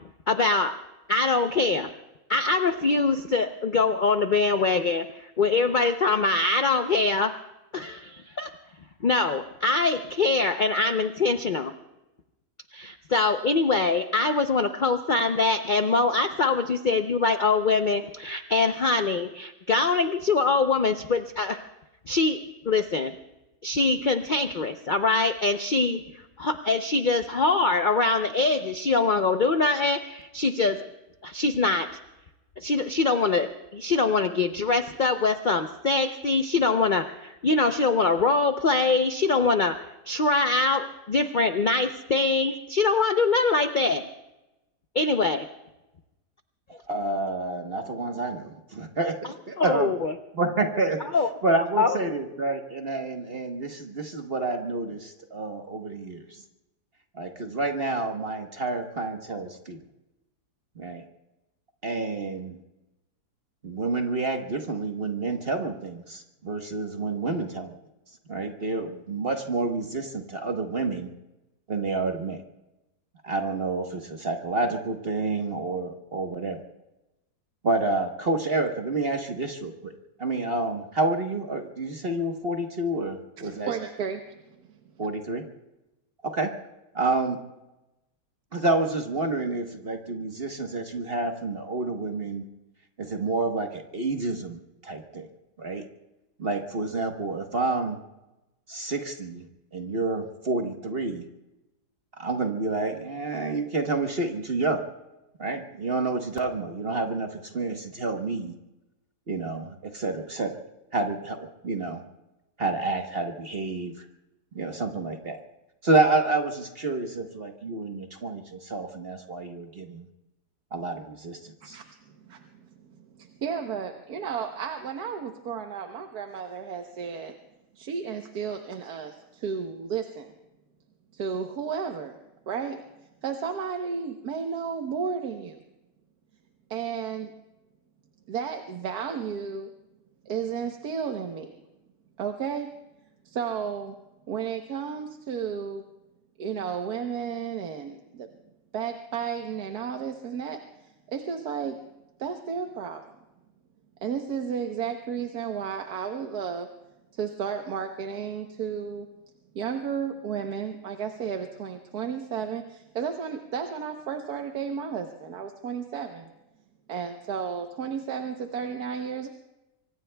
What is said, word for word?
about I don't care. I, I refuse to go on the bandwagon where everybody's talking about I don't care. No, I care and I'm intentional. So anyway, I was want to co-sign that. And Mo, I saw what you said. You like old women, and honey, go on and get you an old woman. But uh, she, listen, she cantankerous, all right, and she and she just hard around the edges. She don't want to go do nothing. She just, she's not. She she don't want to. She don't want to get dressed up, wear something sexy. She don't want to. You know, she don't want to role play. She don't want to try out different nice things. She don't want to do nothing like that. Anyway. Uh, not the ones I know. Oh. but, oh. but I will oh. say this, right? And, and and this is this is what I've noticed uh, over the years, right? Because right now my entire clientele is female, right? And women react differently when men tell them things versus when women tell them things, right? They're much more resistant to other women than they are to men. I don't know if it's a psychological thing or or whatever. But uh, Coach Erica, let me ask you this real quick. I mean, um, how old are you? Or did you say you were forty-two or was that forty-three? forty-three? Okay. Um, because I was just wondering if like the resistance that you have from the older women, is it more of like an ageism type thing, right? Like, for example, if I'm sixty and you're forty-three, I'm going to be like, eh, you can't tell me shit, you're too young, right? You don't know what you're talking about. You don't have enough experience to tell me, you know, et cetera, et cetera, how to, how, you know, how to act, how to behave, you know, something like that. So that, I, I was just curious if, like, you were in your twenties yourself and that's why you were getting a lot of resistance. Yeah, but, you know, I when I was growing up, my grandmother had said she instilled in us to listen to whoever, right? Because somebody may know more than you. And that value is instilled in me, okay? So when it comes to, you know, women and the backbiting and all this and that, it's just like, that's their problem. And this is the exact reason why I would love to start marketing to younger women, like I said, between twenty-seven, because that's when that's when I first started dating my husband. I was twenty-seven. And so twenty-seven to thirty-nine years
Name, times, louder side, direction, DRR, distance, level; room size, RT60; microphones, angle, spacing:
voice 1, 0.3-0.8 1.1-1.9 2.3-7.3 7.7-8.5 9.0-11.7 12.7-21.7 22.1-22.4 22.6-23.2 23.6-26.0 26.4-30.8 31.2-31.9 32.6-44.1 44.9-45.5 49.6-50.1 51.1-51.3 51.8-52.0, left 3 dB, 55° left, 8 dB, 0.5 m, -23 dB
voice 2, 46.7-49.2 49.5-49.9 50.3-51.0 51.4-56.4 57.1-59.8 60.8-61.0 61.8-62.6 63.6-67.7 68.3-71.1 71.7-72.4 73.2-76.6 77.6-79.9 80.2-83.7 85.0-85.5 86.2-86.5 86.9-87.4 88.5-92.4 93.0-95.3 95.6-95.8 96.4-98.0 98.7-101.2 102.2-104.8 105.4-108.5 109.3-110.6 110.9-112.0 112.6-114.0 114.5-115.4 115.8-120.0 120.7-121.8, right 3 dB, 40° right, 4 dB, 1.3 m, -29 dB
voice 3, 83.4-84.2 84.7-84.8 121.6-121.8 122.3-122.5 122.8-127.3 127.7-130.3 131.1-132.2 132.5-132.8 133.2-135.6 136.7-137.3 138.3-139.7 140.2-141.6 142.2-142.7 143.2-143.9 144.3-145.8 146.4-148.3 148.7-151.8 152.2-153.2 154.0-156.7 157.1-159.1 159.5-166.3 166.9-169.3, right 7 dB, 70° right, 4 dB, 1.5 m, -33 dB
25.5 x 25.0 x 2.3 m, 0.98 s
omnidirectional pair, 1.7 m